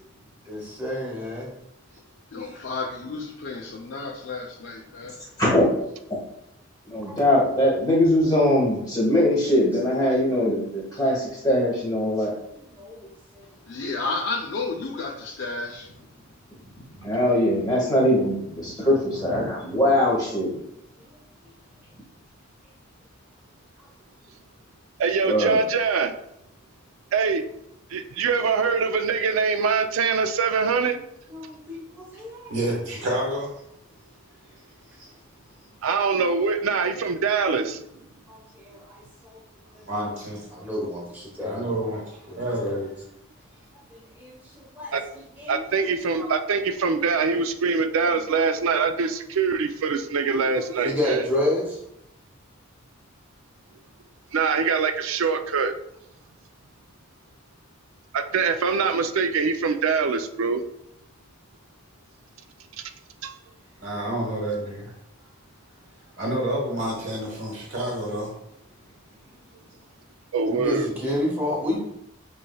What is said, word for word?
Insane, man. Yo, Foggy, you was playing some knocks last night, man. No doubt. That niggas was on submitting shit. Then I had, you know, the, the classic stash and all that. Yeah, I, I know you got the stash. Hell yeah. And that's not even the surface. I got wow shit. Hey, yo, uh, John John. Hey, you ever heard of a nigga named Montana seven hundred? Yeah, Chicago. I don't know where. Nah, he from Dallas. Montana. I know the one from Chicago. I know the one. I, I think he from. I think he from Dallas. He was screaming Dallas last night. I did security for this nigga last night. He got drugs? Nah, he got like a shortcut. I th if I'm not mistaken, he from Dallas, bro. Nah, I don't know that nigga. I know the other Montana from Chicago though. Oh, what? Security for we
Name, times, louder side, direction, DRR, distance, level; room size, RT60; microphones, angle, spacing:
voice 1, 0.5-1.5 2.3-2.6 7.1-7.2 12.7-13.1 13.3-13.5 30.9-31.0 31.3-32.5 38.3-39.4 39.7-39.8 40.5-41.9 42.3-42.9 43.9-44.9 45.4-46.3 50.3-51.8 70.5-71.8, left 1 dB, 10° right, -4 dB, 1.0 m, -31 dB
voice 2, 2.3-5.1 13.7-15.9, left 3 dB, 60° left, -1 dB, 0.4 m, -32 dB
voice 3, 6.9-12.3 17.0-20.5 25.2-25.6, left 1 dB, 20° left, -4 dB, 0.9 m, -21 dB
voice 4, 25.0-26.1 27.1-27.4 27.9-31.0 35.8-37.8 44.9-45.0 45.5-51.3 54.3-55.7 58.1-60.6 63.2-63.3 70.3-70.9, right 5 dB, 80° right, 8 dB, 0.4 m, -23 dB
voice 5, 32.5-33.5 35.0-35.1 39.8-40.5 41.4-42.9 63.8-64.9 66.2-68.3, right 1 dB, 60° right, -3 dB, 1.1 m, -29 dB
5.3 x 3.1 x 2.3 m, 0.78 s
head